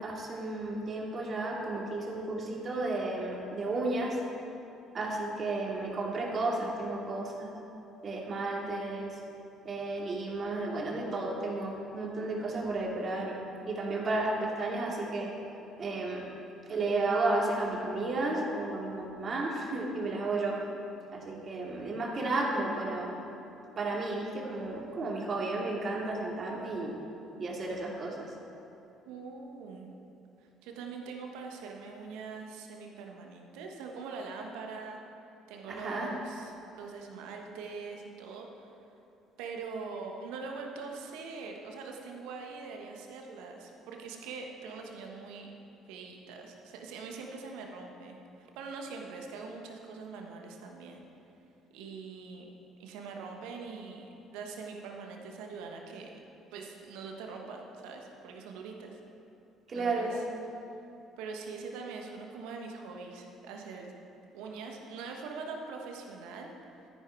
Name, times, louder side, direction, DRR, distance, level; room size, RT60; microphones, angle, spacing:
voice 1, 0.0-4.2 4.9-7.5 8.0-9.2 9.6-13.4 13.7-15.3 15.8-16.3 16.7-20.6 21.1-23.2 23.8-26.9 27.4-28.3 35.7-36.1 59.7-60.2, right 2 dB, 45° right, -1 dB, 2.6 m, -33 dB
voice 2, 29.0-29.9 30.6-35.0 35.5-38.7 39.4-45.5 45.9-51.0 51.7-52.5 52.8-56.1 56.5-59.0 59.7-60.2 61.2-63.9 64.3-66.5, right 4 dB, 70° right, 2 dB, 1.5 m, -43 dB
13.5 x 10.0 x 4.7 m, 2.8 s
hypercardioid pair, 55°, 0 cm